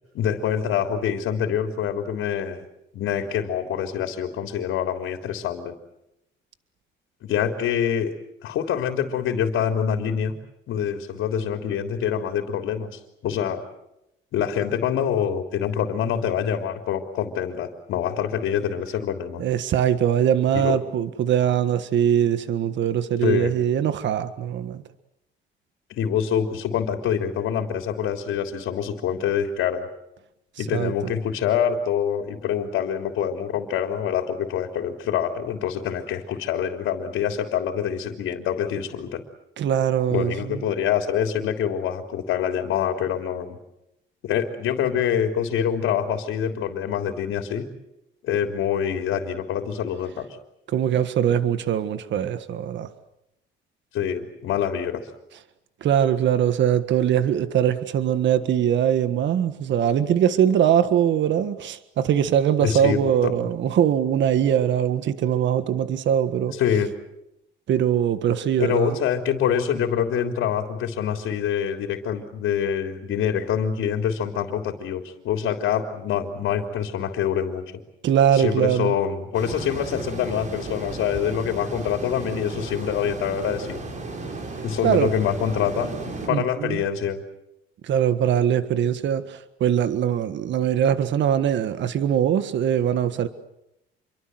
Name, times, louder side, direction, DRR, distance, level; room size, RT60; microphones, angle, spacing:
voice 1, 0.1-2.6 2.9-5.7 7.2-8.1 8.4-10.3 10.7-13.6 14.3-19.4 20.5-20.8 23.2-23.5 25.9-29.9 30.6-39.2 40.1-43.6 44.2-47.7 48.2-50.3 53.9-55.0 62.6-63.3 66.5-66.9 68.6-77.6 78.3-83.8 84.6-87.2, left 8 dB, 80° left, 5 dB, 3.4 m, -25 dB
voice 2, 19.4-24.8 30.6-31.1 39.6-40.6 50.7-52.9 55.8-66.5 67.7-69.0 78.0-79.0 84.8-85.1 86.3-86.8 87.8-93.3, right 9 dB, 65° right, 11 dB, 1.7 m, -22 dB
sound 1, 79.3-86.3, right 3 dB, 35° right, 5.1 m, -34 dB
27.5 x 24.0 x 7.9 m, 0.84 s
cardioid pair, 120°, 20 cm